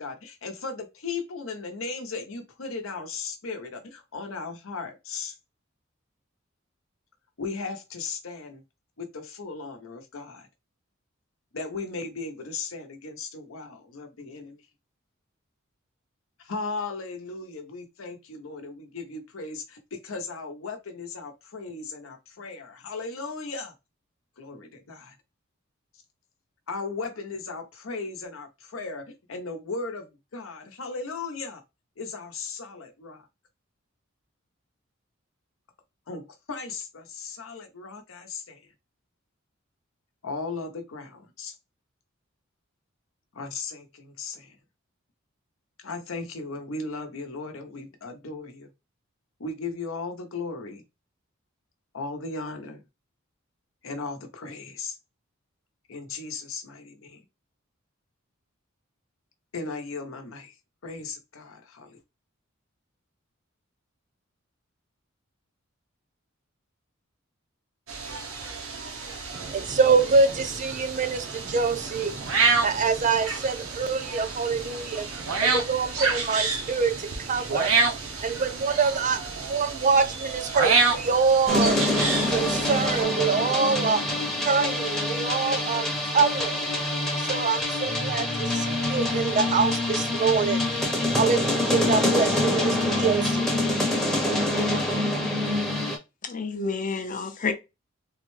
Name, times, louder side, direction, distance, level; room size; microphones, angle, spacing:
voice 1, 0.0-5.4 7.4-8.6 9.0-10.5 11.5-14.6 16.4-23.7 24.4-25.2 26.7-31.6 32.0-33.3 36.1-38.6 40.2-41.6 43.3-44.6 45.8-48.7 49.4-50.8 51.9-52.8 53.8-55.0 55.9-57.2 59.5-60.5 60.8-62.0, left 4 dB, 80° left, 0.8 m, -36 dB
sound 1, 67.9-83.0, right 4 dB, 85° right, 0.7 m, -29 dB
voice 2, 69.4-85.9 86.1-86.8 87.2-93.7, right 5 dB, 35° right, 0.4 m, -25 dB
sound 2, 81.5-96.0, left 2 dB, ahead, 0.7 m, -26 dB
voice 3, 96.2-97.5, left 4 dB, 40° left, 0.6 m, -29 dB
3.6 x 2.1 x 3.1 m
head